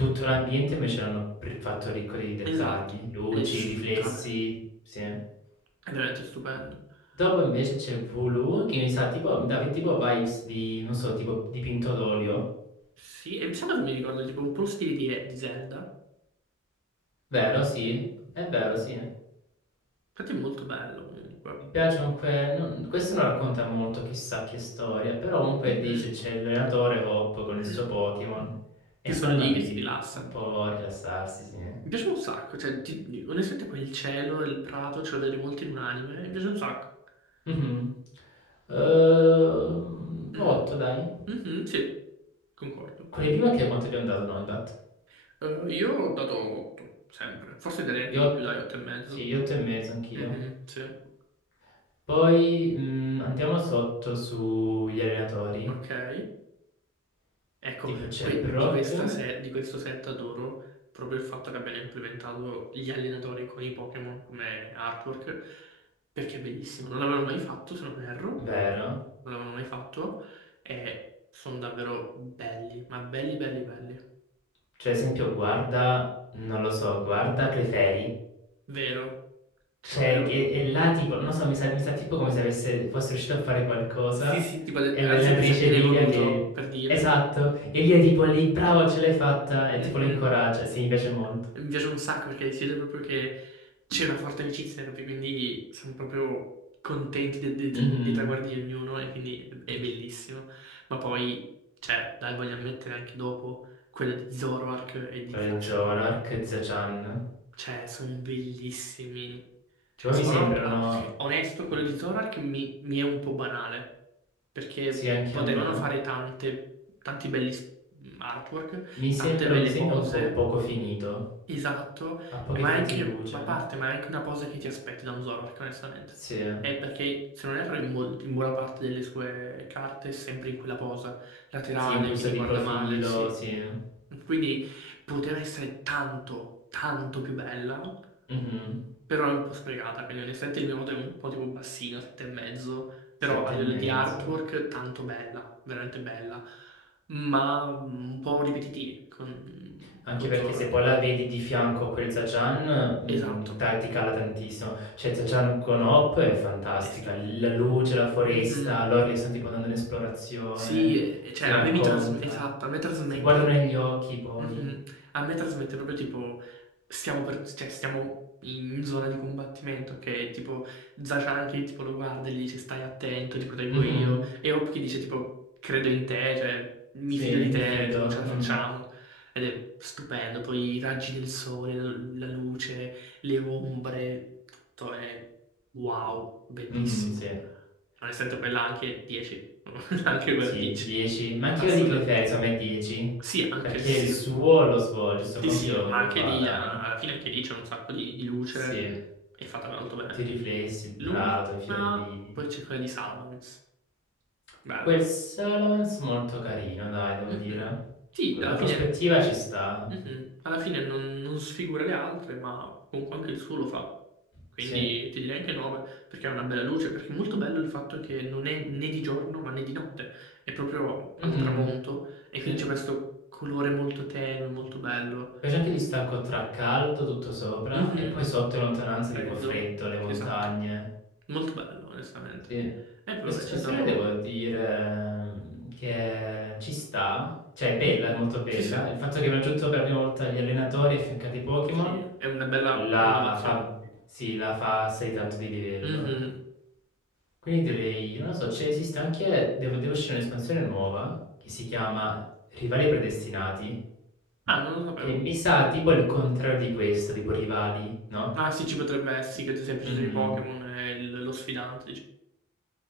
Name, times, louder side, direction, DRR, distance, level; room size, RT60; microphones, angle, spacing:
voice 1, 0.0-4.6 4.9-5.2 7.2-12.4 17.3-18.0 18.3-19.1 21.6-28.5 29.0-29.8 30.3-31.8 37.5-37.9 38.7-41.1 43.1-44.6 48.1-48.3 49.2-50.3 52.1-55.7 58.0-59.1 68.4-69.0 74.8-76.0 76.3-78.1 79.9-84.4 84.9-86.4 86.9-91.4 97.7-98.3 105.3-107.2 110.0-111.0 114.9-115.8 119.0-121.2 122.5-123.5 126.2-126.6 131.9-133.8 138.3-138.8 143.5-144.2 149.8-160.9 161.4-162.4 163.1-164.7 173.7-174.2 177.2-178.6 186.7-187.4 190.5-193.1 193.8-196.8 198.7-198.9 200.1-202.4 204.8-207.8 208.4-208.7 209.0-210.0 214.6-214.8 221.2-221.7 222.4-222.6 225.4-230.9 232.5-232.7 233.3-237.3 237.6-242.0 242.7-243.7 244.1-246.0 247.4-251.1 251.4-252.2 252.5-253.7 255.0-258.3 259.8-260.3, left 1 dB, 60° left, -3 dB, 0.9 m, -27 dB
voice 2, 2.4-2.8 3.3-3.7 4.0-4.2 5.9-6.8 13.0-15.9 20.2-21.6 25.6-26.1 27.6-27.8 28.4-28.5 29.1-30.3 31.8-36.8 40.3-40.6 41.3-41.9 42.6-43.1 45.1-46.9 47.1-49.2 50.1-50.9 55.7-56.3 57.6-60.5 60.9-65.7 66.2-68.4 69.2-71.0 71.3-74.0 78.7-79.1 79.8-80.3 80.7-80.8 84.2-87.0 89.8-90.2 91.5-96.4 96.8-101.4 101.8-103.6 103.9-105.9 107.6-109.4 110.0-113.8 114.6-115.0 115.3-116.6 117.0-117.6 117.9-120.3 121.5-126.1 126.6-133.3 134.1-136.5 136.7-137.9 139.1-146.8 147.1-150.6 153.1-153.6 156.8-157.5 158.3-158.8 160.6-163.2 164.4-166.6 166.9-168.1 168.4-174.2 174.4-175.3 175.6-176.7 176.9-184.2 184.8-185.2 185.7-187.2 188.0-189.4 189.7-190.9 191.6-192.0 193.2-194.2 195.4-198.9 199.4-200.2 201.0-201.3 201.7-202.0 202.4-203.6 204.6-204.9 207.3-207.7 208.1-208.8 209.9-213.9 214.6-223.0 223.3-225.3 227.7-228.2 229.1-229.6 230.1-230.3 231.3-232.4 233.1-234.0 237.8-238.2 238.5-238.9 241.8-243.6 245.8-246.4 254.5-255.2 258.3-262.0, right 2 dB, 80° right, 3 dB, 0.5 m, -32 dB
2.5 x 2.1 x 2.7 m, 0.79 s
head